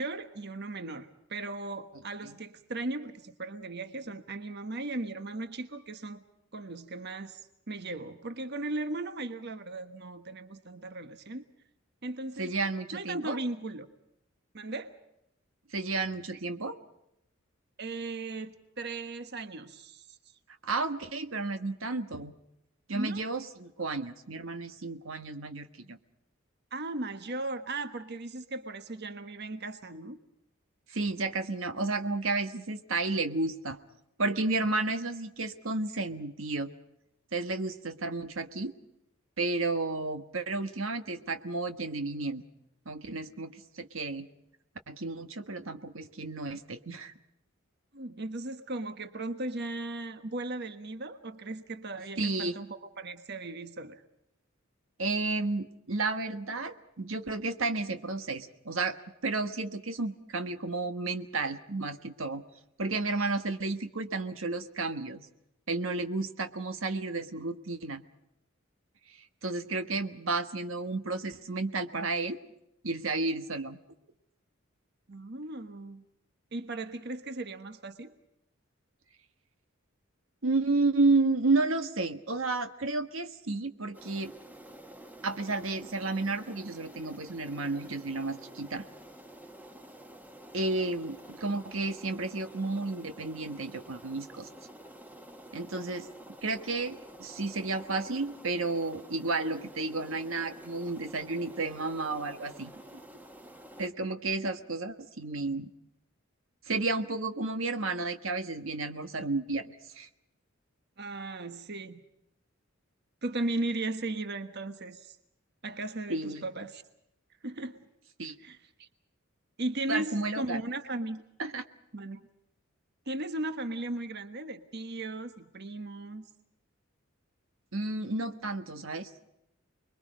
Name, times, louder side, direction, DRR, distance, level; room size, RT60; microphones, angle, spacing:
voice 1, 0.0-6.2 6.5-7.4 7.7-11.4 12.0-12.5 12.9-13.9 14.5-14.9 17.8-20.2 22.9-23.3 23.8-23.9 26.7-30.2 47.9-54.0 75.1-76.0 76.5-78.1 102.9-103.2 111.0-112.0 113.2-115.2 115.6-116.8 117.4-117.8 118.4-118.9 119.6-121.2 121.9-122.2 123.1-126.3, right 2 dB, 50° right, 9 dB, 1.3 m, -37 dB
voice 2, 12.4-13.4 15.7-16.8 20.6-22.3 22.9-26.0 30.9-33.8 34.2-36.7 37.3-38.7 39.4-42.4 42.8-44.3 44.9-47.1 52.2-52.5 55.0-62.4 62.8-65.2 65.7-68.0 69.1-72.4 72.8-73.8 80.4-84.3 85.2-88.8 90.5-94.5 95.5-96.1 96.4-102.7 103.8-105.7 106.7-110.1 116.1-116.4 118.2-118.3 119.9-120.6 121.4-121.6 127.7-129.1, right 3 dB, 70° right, 8 dB, 1.4 m, -32 dB
sound 1, 83.9-103.9, right 1 dB, 10° right, 1.4 m, -50 dB
30.0 x 22.5 x 5.1 m, 0.83 s
head